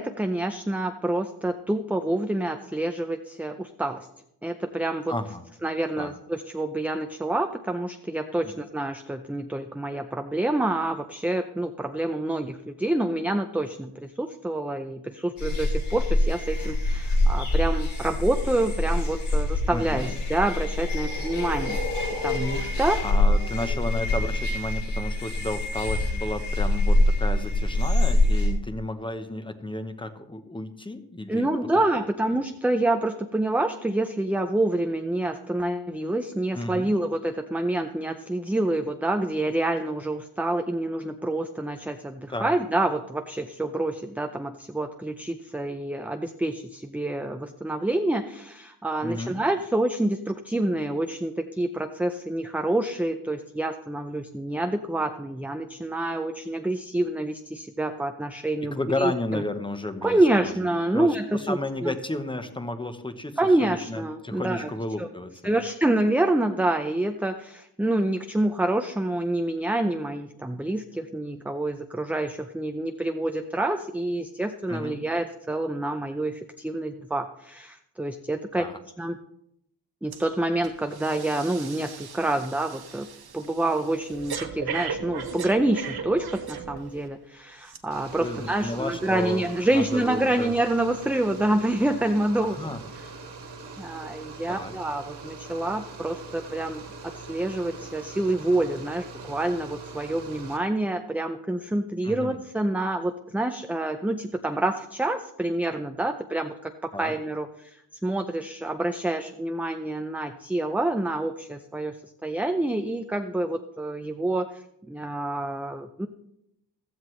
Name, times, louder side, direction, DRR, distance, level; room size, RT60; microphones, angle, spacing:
voice 1, 0.0-4.1 4.4-5.1 5.6-21.8 22.2-23.0 31.3-59.4 60.0-61.9 63.4-64.7 65.0-65.1 65.4-78.7 79.0-79.2 80.0-83.1 83.3-92.7 93.8-106.7 107.0-111.9 112.2-114.6 114.9-116.1, right 1 dB, 5° right, 6 dB, 0.4 m, -27 dB
voice 2, 5.1-5.4 6.0-6.1 8.4-8.6 19.7-20.1 23.0-31.8 36.5-37.0 42.3-42.6 49.0-49.4 58.7-60.7 60.9-65.6 74.7-75.0 78.6-78.8 88.2-90.5 92.4-92.8 94.5-94.7 102.0-102.4 106.9-107.1, left 2 dB, 10° left, 8 dB, 0.9 m, -33 dB
sound 1, 15.4-28.5, left 1 dB, 75° left, 6.5 m, -24 dB
Breathing, 80.1-80.3 80.6-87.1 87.6-87.8, right 6 dB, 60° right, 1.3 m, -37 dB
sound 2, 87.9-100.6, right 4 dB, 80° right, 2.5 m, -42 dB
15.5 x 14.0 x 3.2 m, 0.79 s
wide cardioid pair, 165°, 41 cm